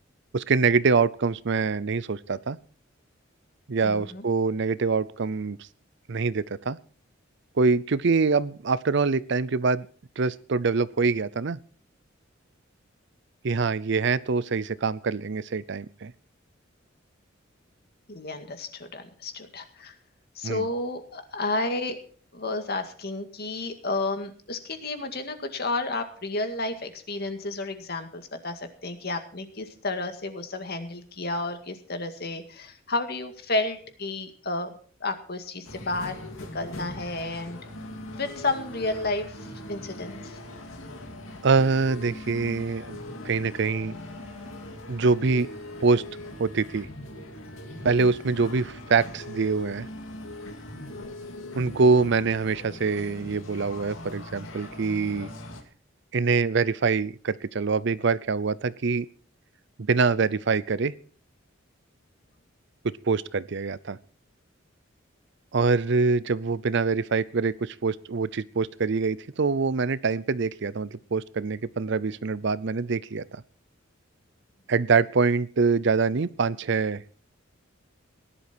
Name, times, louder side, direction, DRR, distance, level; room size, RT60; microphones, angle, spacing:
voice 1, 0.3-2.6 3.7-5.6 6.1-6.8 7.6-9.9 10.2-11.6 13.4-16.1 20.4-20.7 41.4-43.0 43.2-44.0 44.9-45.5 45.8-46.0 46.4-46.9 47.8-49.9 51.5-55.3 56.1-59.1 59.8-60.9 63.0-64.0 65.5-73.4 74.7-77.2, right 4 dB, 60° right, 18 dB, 0.6 m, -24 dB
voice 2, 3.8-4.2 18.1-19.9 20.4-22.0 22.3-34.7 35.0-36.2 36.5-37.7 38.2-40.4 48.0-48.1 50.9-51.1, left 2 dB, 50° left, 7 dB, 2.0 m, -31 dB
sound 1, 35.6-55.6, left 1 dB, 90° left, 2.5 m, -41 dB
17.5 x 11.5 x 4.5 m, 0.43 s
head